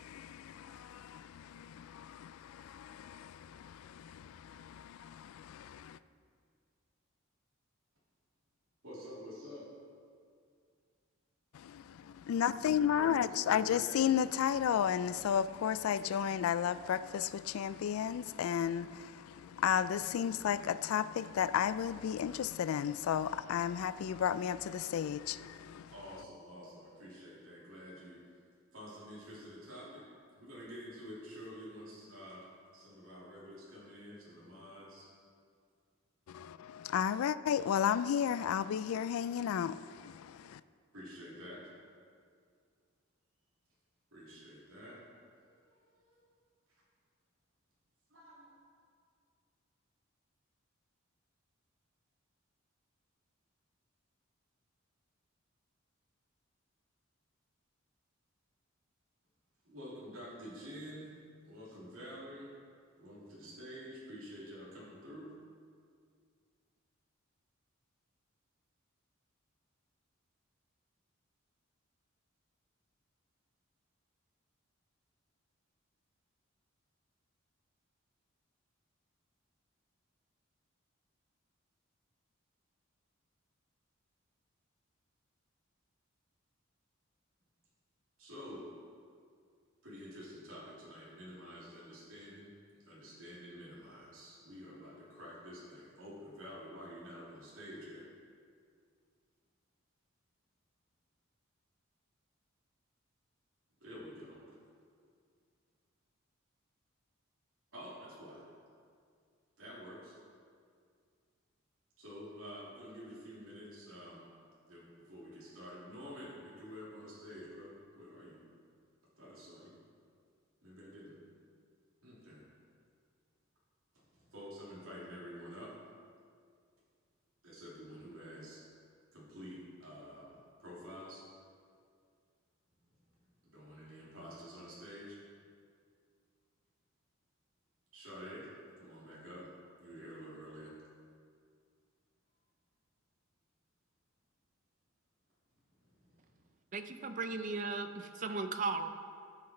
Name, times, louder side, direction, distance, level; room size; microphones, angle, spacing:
voice 1, 0.0-6.0 11.5-25.9 36.3-40.6, left 9 dB, 90° left, 0.3 m, -33 dB
voice 2, 8.8-9.7 12.9-14.2 25.9-28.2 28.7-30.0 30.3-35.1 40.9-41.7 44.1-45.0 45.5-46.2 48.1-48.5 59.6-61.1 61.4-62.5 63.0-65.3 88.2-88.7 89.8-98.1 103.8-104.4 107.7-108.4 109.6-110.2 112.0-114.3 114.6-118.4 119.2-119.7 120.6-121.2 122.0-122.4 124.1-125.7 127.4-128.6 129.1-131.2 132.8-132.9 133.4-135.2 137.9-138.5 138.8-139.5 139.8-140.8 145.8-146.3, equal, 80° right, 2.8 m, -49 dB
voice 3, 146.7-148.9, right 3 dB, 40° right, 0.5 m, -36 dB
14.5 x 5.8 x 4.3 m
head